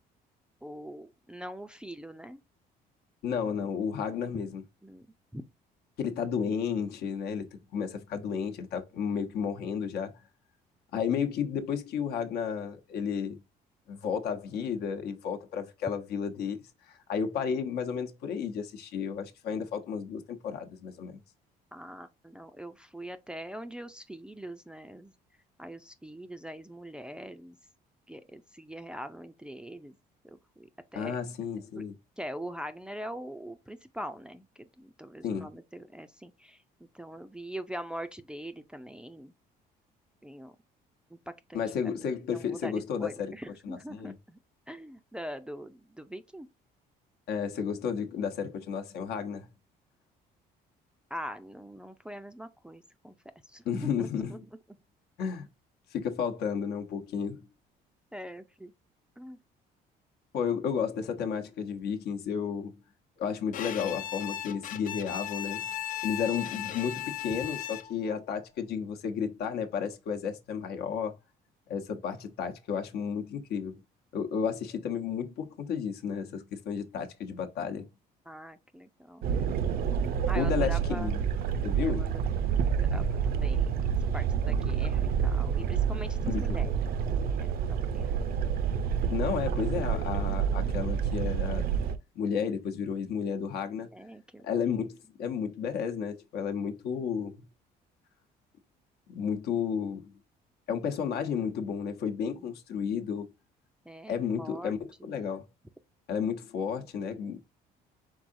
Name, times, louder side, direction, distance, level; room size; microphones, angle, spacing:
voice 1, 0.6-2.4 4.0-4.2 4.8-5.1 5.3-5.4 21.7-25.1 25.6-27.6 28.1-30.0 30.2-31.2 32.2-39.3 40.2-40.6 41.1-44.4 44.7-46.5 51.1-53.2 53.5-54.4 58.1-58.7 59.2-59.4 78.3-79.3 80.3-81.1 81.8-82.2 82.5-88.3 88.9-89.1 93.9-94.5 102.4-102.5 103.9-105.2, equal, 5° right, 0.4 m, -43 dB
voice 2, 3.2-4.6 6.0-10.1 10.9-13.4 13.9-21.2 30.9-31.9 35.2-35.5 41.5-43.3 43.6-44.1 47.3-49.5 53.7-54.4 55.2-55.5 55.9-57.4 60.3-62.8 63.2-65.7 66.0-71.1 71.7-73.7 74.1-77.9 80.4-81.2 81.6-82.1 86.3-86.7 89.1-91.7 92.1-93.9 94.4-97.4 99.1-100.1 100.7-103.3 104.1-105.4 106.1-107.4, left 7 dB, 70° left, 0.9 m, -32 dB
Bowed string instrument, 63.5-68.1, left 11 dB, 55° left, 0.5 m, -37 dB
sound 1, 79.2-92.0, right 7 dB, 60° right, 0.5 m, -28 dB
4.7 x 3.7 x 2.6 m
cardioid pair, 110°, 17 cm